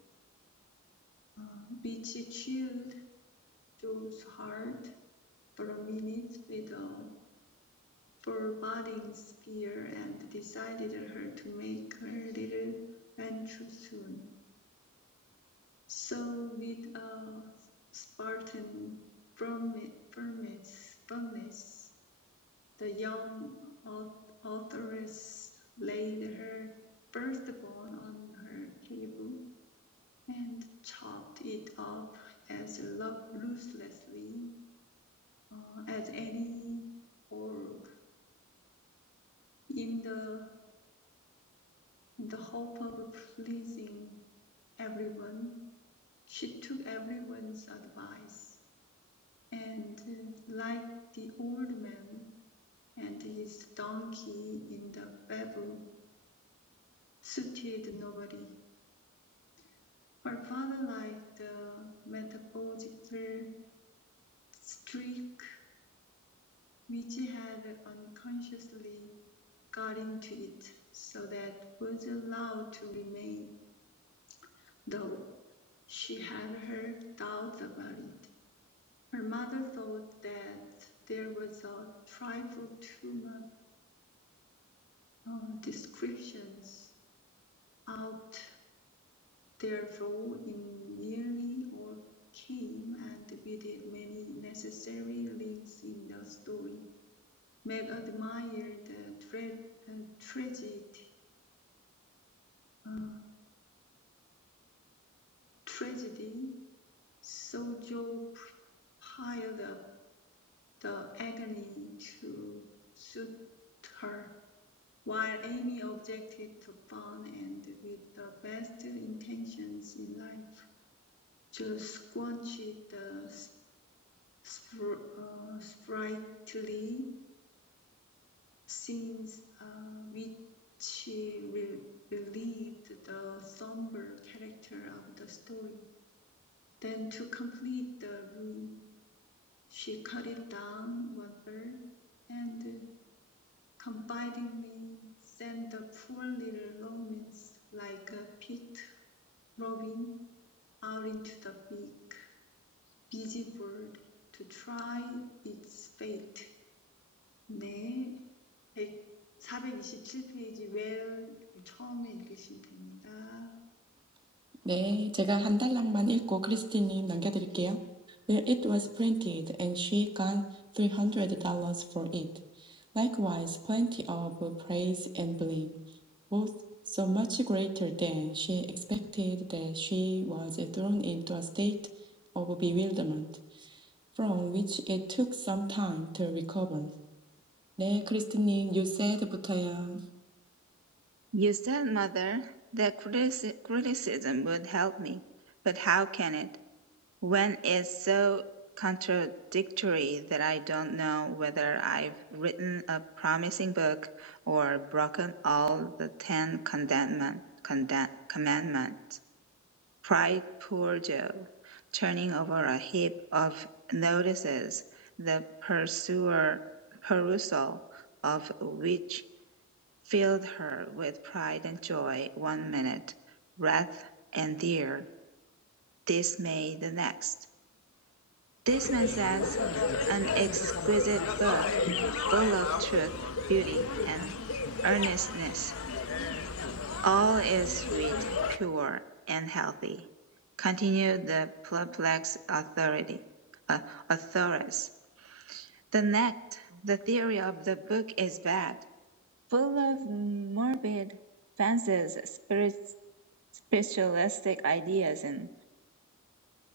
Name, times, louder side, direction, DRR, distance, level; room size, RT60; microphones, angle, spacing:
voice 1, 1.4-3.0 3.8-4.9 5.6-7.1 8.2-12.8 13.2-14.3 15.9-17.5 17.9-19.0 19.4-21.9 22.8-24.1 24.4-25.5 25.8-26.8 27.1-29.4 30.3-34.5 35.5-36.9 37.3-37.9 39.7-40.5 42.2-44.2 44.8-45.5 46.3-48.5 49.5-50.9 51.1-52.3 53.0-55.9 57.2-58.5 60.2-63.5 64.6-65.6 66.9-69.1 69.7-73.6 74.9-75.2 75.9-78.1 79.1-83.5 85.3-86.9 87.9-88.5 89.6-92.0 92.3-96.8 97.6-101.1 102.8-103.3 105.7-106.5 107.2-108.5 109.0-109.8 110.8-112.6 113.0-113.3 113.8-114.3 115.1-120.7 121.5-123.5 124.4-127.1 128.7-130.4 130.8-131.8 132.1-135.9 136.8-138.8 139.7-141.8 142.3-142.9 143.8-147.4 147.7-148.9 149.6-150.1 150.8-152.3 153.1-154.0 154.3-156.5 157.5-158.2 158.8-159.0 159.4-161.4 161.7-163.6, left 2 dB, 60° left, 3 dB, 3.6 m, -41 dB
voice 2, 164.6-167.8 168.3-170.4 170.7-172.3 172.6-175.7 176.3-176.5 176.9-181.8 182.3-183.3 183.6-183.8 184.2-186.9 187.8-190.0, right 1 dB, 25° right, 7 dB, 1.6 m, -31 dB
voice 3, 191.3-195.2 195.6-196.5 197.2-198.4 198.8-209.2 210.0-214.8 215.2-216.6 217.0-219.2 220.1-223.0 223.6-225.0 226.1-227.3 228.7-229.7 230.1-231.7 232.3-234.3 234.8-235.7 237.0-239.0 239.3-240.1 240.6-243.2 243.7-244.9 245.2-248.8 249.5-251.1 251.6-252.7 253.7-255.5, right 4 dB, 85° right, 15 dB, 0.9 m, -30 dB
sound 1, 228.7-238.6, left 4 dB, 90° left, 1.0 m, -32 dB
19.0 x 14.5 x 9.9 m, 1.1 s
head